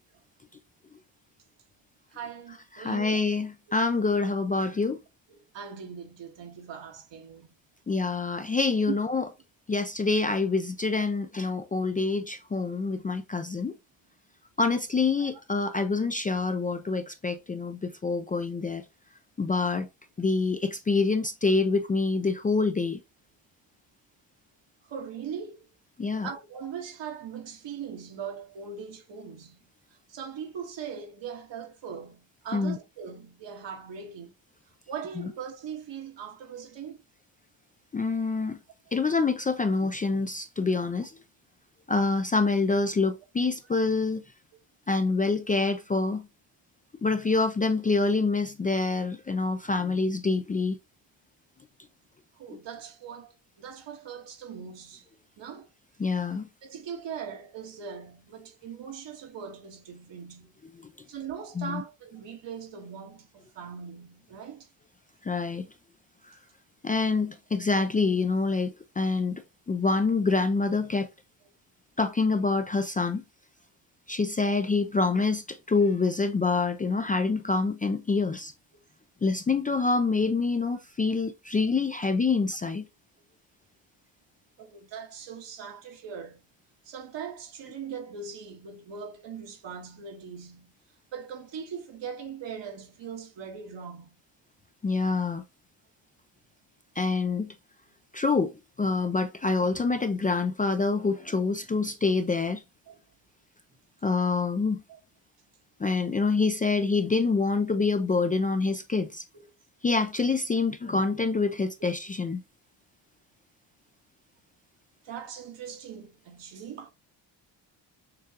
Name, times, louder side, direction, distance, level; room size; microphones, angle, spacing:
voice 1, 2.1-3.2 5.5-7.5 8.9-9.0 15.2-15.3 24.9-25.7 26.2-29.6 30.1-34.3 34.9-37.0 52.4-55.1 55.4-55.7 56.6-60.5 61.1-64.7 78.7-78.8 84.6-86.4 86.8-90.7 91.1-94.1 99.0-99.1 102.9-103.0 104.9-105.0 109.3-109.5 115.0-116.9, right 7 dB, 70° right, 1.5 m, -40 dB
voice 2, 2.8-5.0 7.9-9.3 9.7-13.8 14.6-18.8 19.4-19.9 20.2-23.0 26.0-26.3 32.5-32.8 35.2-35.3 37.9-38.6 38.9-41.1 41.9-44.2 44.9-46.3 47.0-50.8 56.0-56.5 61.6-61.8 65.2-65.7 66.8-69.4 69.7-71.1 72.0-73.2 74.1-78.5 79.2-82.9 94.8-95.4 97.0-97.5 98.1-98.5 98.8-102.6 104.0-104.8 105.8-109.2 109.8-112.4, left 4 dB, 20° left, 0.4 m, -26 dB
6.7 x 2.3 x 2.8 m
cardioid pair, 105°, 46 cm